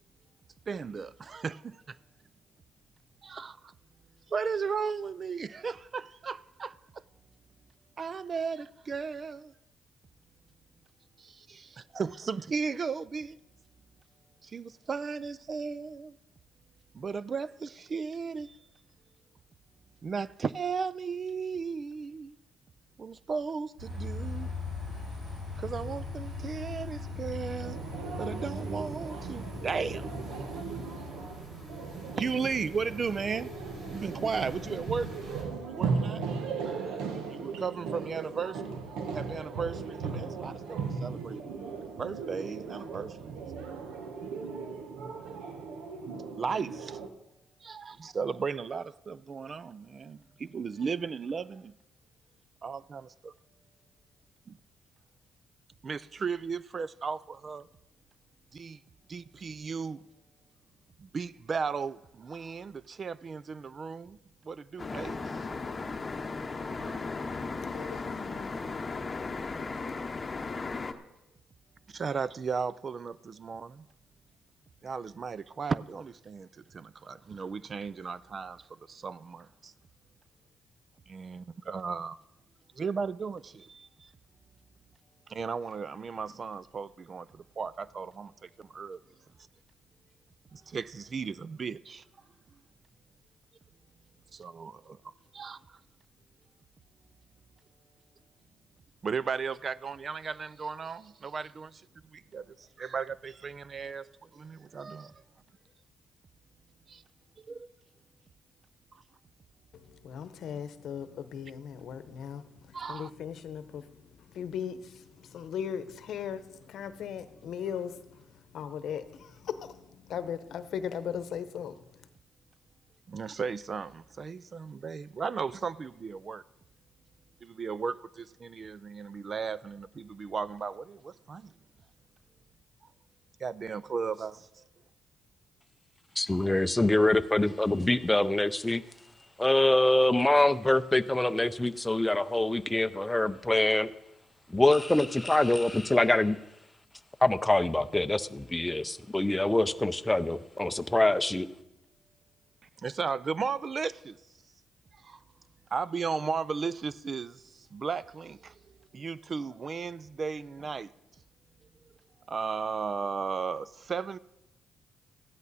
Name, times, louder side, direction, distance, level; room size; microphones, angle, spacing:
voice 1, 0.7-2.0 3.2-3.7 4.3-7.0 8.0-9.5 11.2-13.4 14.4-16.2 16.9-18.6 20.0-22.4 23.0-24.5 25.6-27.8 28.2-30.1 32.1-33.5 33.9-35.2 35.7-36.2 36.6-38.8 39.1-41.4 42.0-43.4 46.4-47.0 47.6-51.7 52.6-53.3 54.5-54.6 55.8-57.7 58.5-58.8 59.1-60.0 61.0-64.2 64.4-65.2 66.5-67.3 71.9-73.9 74.8-79.7 81.1-82.2 82.8-84.1 85.3-89.0 90.5-92.0 94.3-95.0 95.3-95.8 99.0-101.8 102.1-105.2 106.9-107.0 107.4-107.7 112.7-113.1 123.1-126.4 127.4-131.5 133.4-134.6 152.8-154.2 154.9-155.2 155.7-158.5 158.9-160.9 162.3-164.2, right 5 dB, 40° right, 0.3 m, -35 dB
sound 1, 23.8-35.4, left 2 dB, 70° right, 5.2 m, -40 dB
sound 2, 27.6-47.1, right 5 dB, 85° right, 1.1 m, -37 dB
sound 3, 64.8-70.9, left 4 dB, 30° left, 0.9 m, -36 dB
voice 2, 67.5-70.5 109.7-122.1, left 8 dB, 70° left, 0.9 m, -39 dB
voice 3, 136.2-138.8 139.4-143.9 144.5-146.4 147.2-151.5, left 2 dB, 10° left, 0.5 m, -25 dB
15.0 x 11.0 x 4.1 m
cardioid pair, 90°, 0 cm